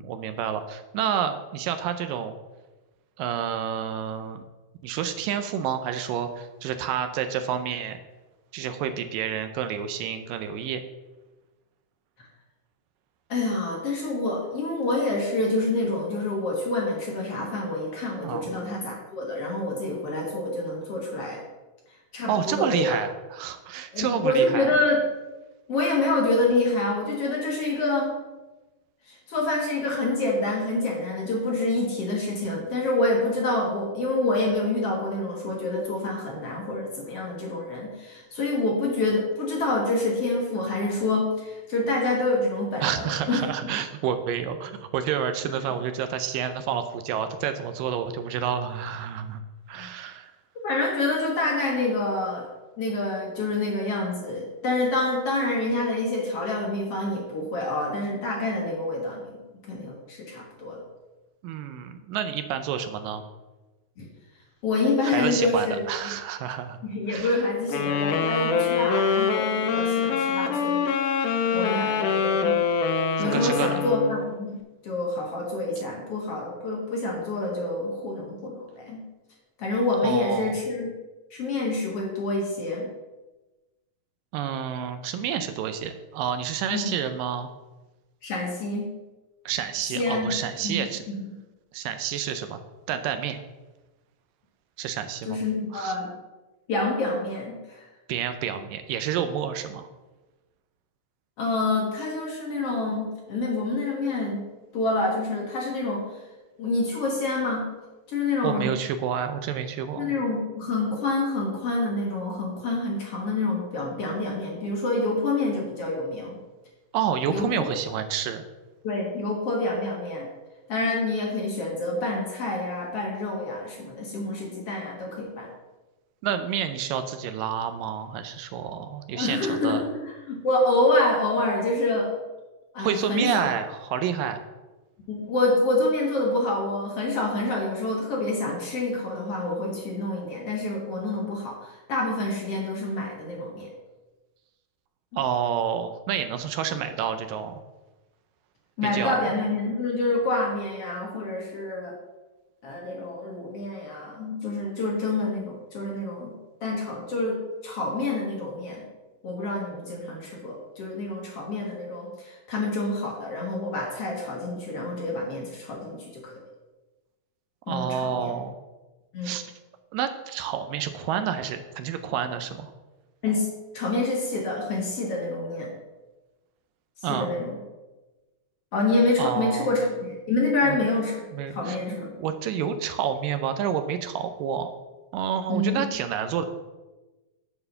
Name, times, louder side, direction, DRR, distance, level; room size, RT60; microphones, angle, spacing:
voice 1, 0.0-2.4 3.2-4.4 4.8-8.0 8.5-10.8 18.2-18.5 22.3-24.7 42.8-49.4 49.7-50.3 61.4-63.2 65.0-66.8 67.1-67.4 73.3-73.8 80.0-80.6 84.3-87.5 89.5-91.1 91.7-92.6 92.9-93.4 94.8-95.4 95.7-96.0 98.1-99.9 108.4-110.1 116.9-118.4 126.2-129.8 132.8-134.4 145.2-147.6 148.8-149.2 167.7-168.5 169.2-169.4 169.9-172.7 177.0-177.3 179.2-179.7 180.7-180.8 181.3-181.8 182.2-184.7 185.1-186.4, right 8 dB, 80° right, 9 dB, 2.2 m, -29 dB
voice 2, 13.3-21.4 22.1-23.0 23.9-25.0 25.7-28.1 29.1-43.4 49.8-49.9 50.6-52.4 52.8-59.3 59.7-60.8 64.0-64.1 64.6-66.1 66.8-70.9 71.5-72.6 73.2-74.6 74.8-79.0 79.6-80.9 81.3-82.9 86.7-86.9 88.2-88.9 90.0-90.3 90.6-90.8 91.1-91.2 95.3-96.1 96.7-97.8 101.4-104.5 104.7-106.1 106.6-107.7 108.1-108.8 110.0-116.4 117.3-117.6 118.8-120.3 120.7-125.5 129.1-132.1 132.7-133.5 135.1-143.7 145.1-145.2 148.8-151.9 152.6-156.4 156.6-158.8 159.2-166.3 167.7-168.3 169.1-169.3 173.2-173.5 173.7-175.7 177.1-177.6 178.7-181.2 181.5-182.1 185.5-185.8, left 2 dB, 55° left, -2 dB, 2.1 m, -27 dB
sound 1, 67.7-74.2, left 6 dB, 75° left, 2.1 m, -24 dB
8.7 x 4.7 x 6.6 m, 1.1 s
omnidirectional pair, 4.0 m